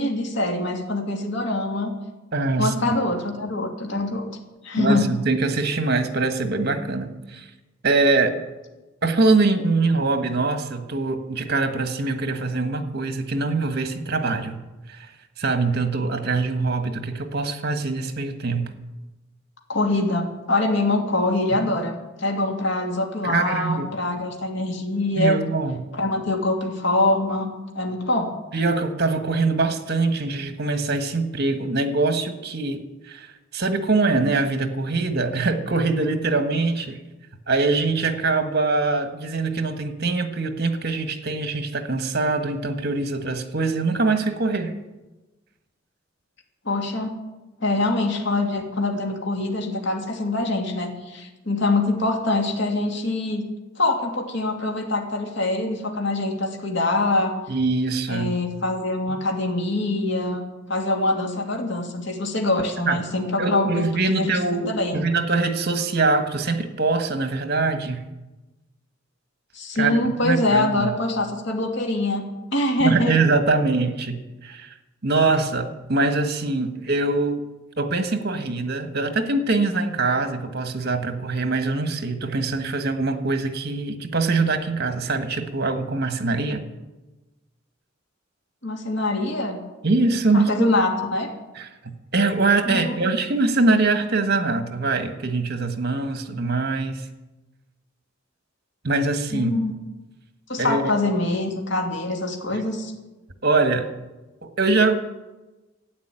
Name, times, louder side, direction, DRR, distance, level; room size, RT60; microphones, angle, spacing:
voice 1, 0.0-1.9 2.6-4.2 4.6-5.0 19.7-25.4 25.9-28.3 46.7-47.2 47.6-53.4 53.8-57.3 58.1-60.4 60.7-64.3 64.7-65.0 69.5-73.1 88.6-89.6 90.3-91.3 92.6-93.0 99.3-99.7 100.5-102.9, left 2 dB, 65° left, 2 dB, 2.5 m, -24 dB
voice 2, 2.3-2.7 4.8-7.5 7.8-8.4 9.0-14.6 14.9-15.1 15.4-18.7 21.6-21.7 23.2-23.9 25.2-25.8 28.5-37.0 37.5-44.7 57.5-58.3 62.9-63.0 63.4-68.0 69.7-69.9 70.2-70.9 72.8-74.7 75.0-77.4 77.8-86.6 89.8-90.5 91.5-97.1 98.8-99.5 100.6-100.8 103.4-103.9 104.4-105.0, right 3 dB, 55° right, 8 dB, 1.5 m, -23 dB
12.5 x 9.1 x 9.0 m, 1.1 s
head